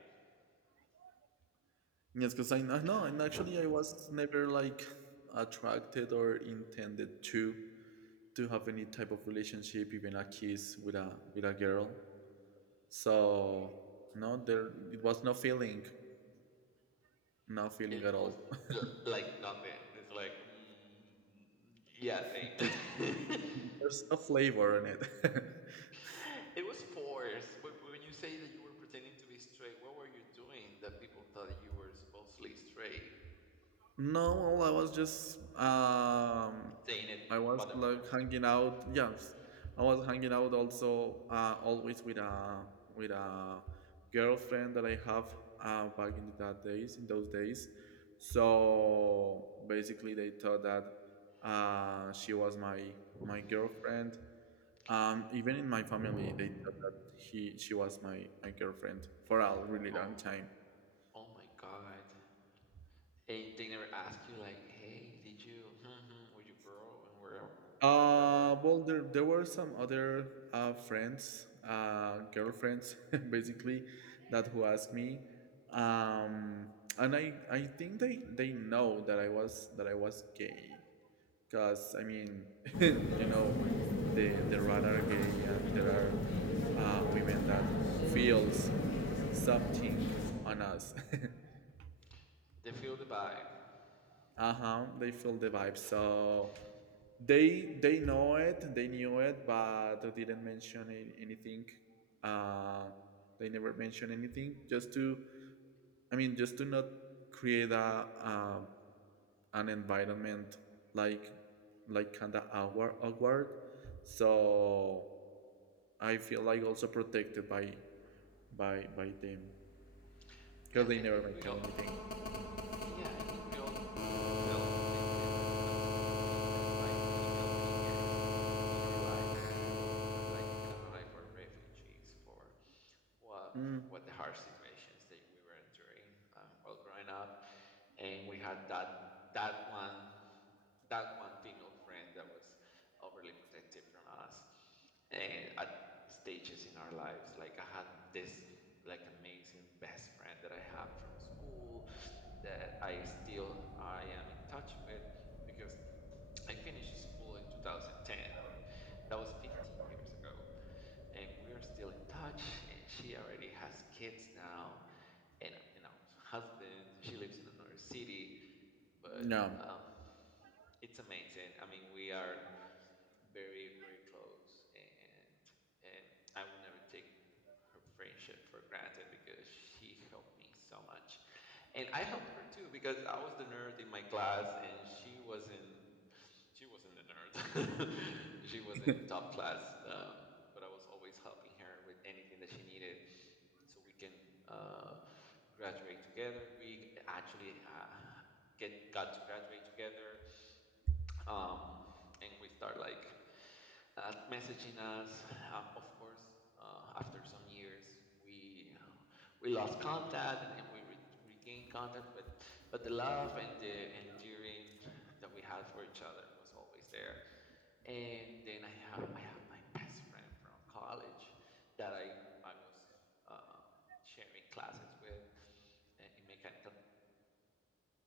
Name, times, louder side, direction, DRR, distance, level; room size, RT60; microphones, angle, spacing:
voice 1, 2.1-4.9 5.3-7.6 8.4-12.0 12.9-13.7 14.1-15.8 17.5-18.6 22.6-22.7 23.8-26.2 34.0-36.7 37.3-43.6 44.1-47.7 48.2-50.9 51.4-52.9 53.2-54.1 54.9-56.5 56.8-56.9 57.2-59.0 59.3-60.5 67.8-75.2 75.7-76.7 77.0-80.8 81.5-83.6 84.2-86.3 86.8-87.7 88.1-88.7 89.3-90.2 90.4-91.4 94.4-96.5 97.2-101.6 102.2-102.9 103.4-105.2 106.1-106.9 107.3-108.7 109.5-110.5 110.9-111.2 111.9-113.5 114.1-115.1 116.0-117.8 118.5-119.5 120.7-121.9 126.5-126.6 133.5-133.8 159.0-159.1 159.8-160.1 169.1-169.6 177.5-177.6 188.7-189.0 223.9-224.0, right 8 dB, 80° right, 16 dB, 0.3 m, -35 dB
voice 2, 2.8-3.5 17.9-18.3 18.7-23.8 25.9-33.1 35.6-35.7 36.8-37.2 37.6-38.0 39.5-39.6 41.4-41.5 51.3-51.5 53.1-53.5 54.8-54.9 55.7-56.7 59.9-60.1 61.1-62.3 63.3-67.8 68.1-68.5 92.1-92.3 92.6-94.3 95.8-95.9 96.4-96.7 120.2-121.6 121.8-122.1 122.4-122.5 122.9-138.9 139.3-140.4 140.9-145.7 146.1-155.8 156.5-168.6 169.0-169.3 169.5-169.8 170.0-170.3 170.9-172.9 173.2-175.5 175.8-176.1 176.3-177.0 177.7-185.8 186.1-190.3 190.5-193.4 193.6-198.2 198.6-200.6 201.3-211.0 211.2-222.1 222.4-222.9 223.3-223.6 224.0-226.7, left 1 dB, 5° left, 4 dB, 0.8 m, -49 dB
sound 1, 82.7-90.3, left 1 dB, 70° left, 1.1 m, -35 dB
sound 2, 119.5-119.6 119.8-130.7 132.2-132.3, left 3 dB, 45° left, 1.6 m, -38 dB
sound 3, 150.5-162.4, left 1 dB, 85° left, 2.4 m, -53 dB
15.5 x 5.7 x 9.1 m, 2.3 s
head